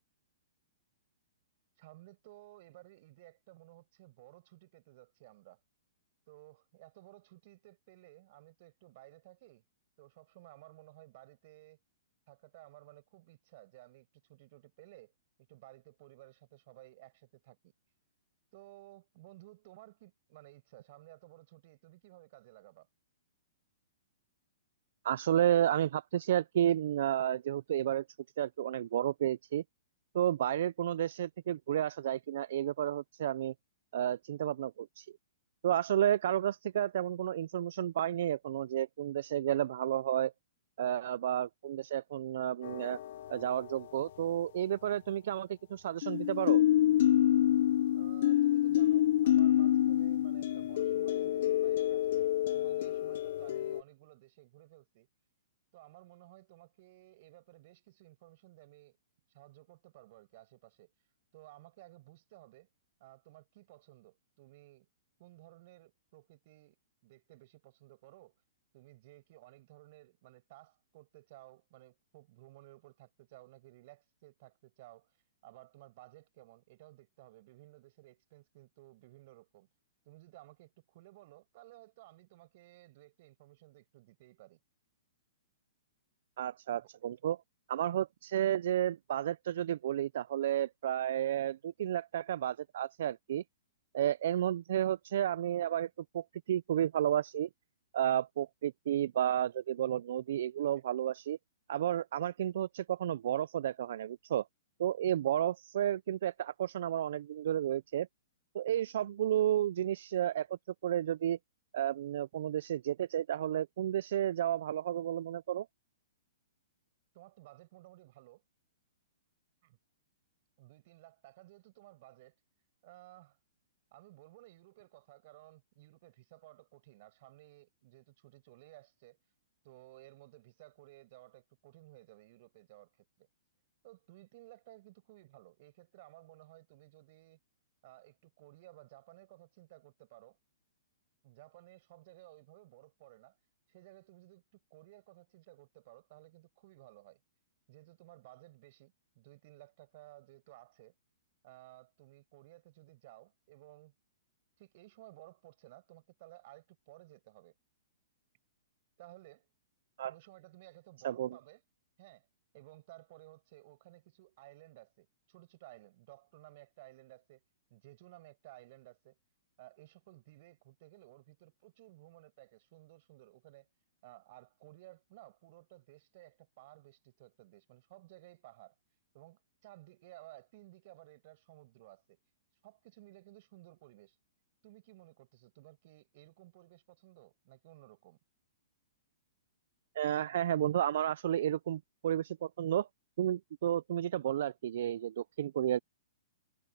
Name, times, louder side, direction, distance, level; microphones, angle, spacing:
voice 1, 1.8-5.6 6.3-9.6 10.0-11.8 12.3-15.1 15.5-17.7 18.5-22.9 47.9-55.1 55.7-59.0 59.3-60.9 61.3-62.7 63.0-64.9 65.2-66.8 67.0-68.4 68.7-75.1 75.4-79.7 80.0-84.6 86.8-86.9 117.1-118.4 119.6-119.8 120.6-122.3 122.8-123.4 123.9-129.2 129.6-133.3 133.8-137.4 137.8-140.4 141.2-143.4 143.7-147.2 147.7-150.9 151.4-153.9 154.6-157.5 159.0-159.5 160.1-161.6 162.0-162.3 162.5-167.4 167.7-169.2 169.6-173.7 174.0-178.7 179.1-182.2 182.6-184.2 184.6-188.2, right 18 dB, 35° right, 7.8 m, -56 dB
voice 2, 25.0-28.0 28.4-29.6 30.1-33.5 33.9-35.1 35.6-40.3 40.8-43.0 43.3-46.6 86.4-87.4 87.7-93.4 93.9-97.5 97.9-101.4 101.7-104.4 104.8-108.1 108.5-111.4 111.7-115.7 160.0-160.1 161.0-161.4 190.0-192.9 193.2-195.8, right 11 dB, 50° right, 0.3 m, -32 dB
Hapi drum, 42.6-43.5 46.0-53.8, left 12 dB, 50° left, 0.5 m, -27 dB
hypercardioid pair, 170°, 0 cm